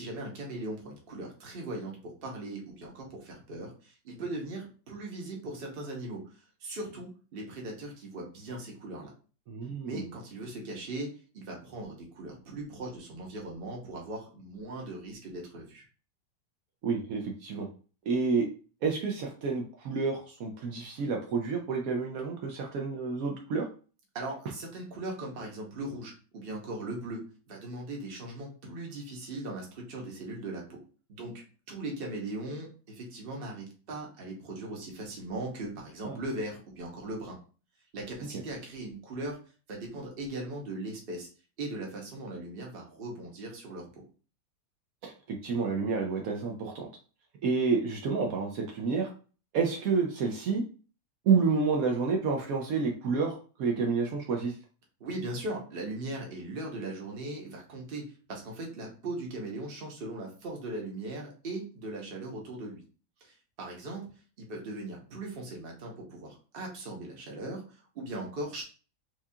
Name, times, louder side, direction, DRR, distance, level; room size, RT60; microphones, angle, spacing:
voice 1, 0.0-9.1 9.8-11.1 11.3-15.8 24.1-30.8 31.1-37.4 37.9-39.4 39.7-41.3 41.6-44.0 55.0-62.8 63.2-64.1 64.4-68.6, right 2 dB, 45° right, -1 dB, 0.8 m, -39 dB
voice 2, 9.5-10.1 16.8-17.7 18.1-18.5 18.8-23.7 36.0-36.2 45.0-46.9 47.4-49.1 49.5-50.6 51.2-54.6, right 5 dB, 85° right, 1 dB, 0.7 m, -29 dB
4.6 x 2.4 x 2.7 m, 0.38 s
omnidirectional pair, 2.1 m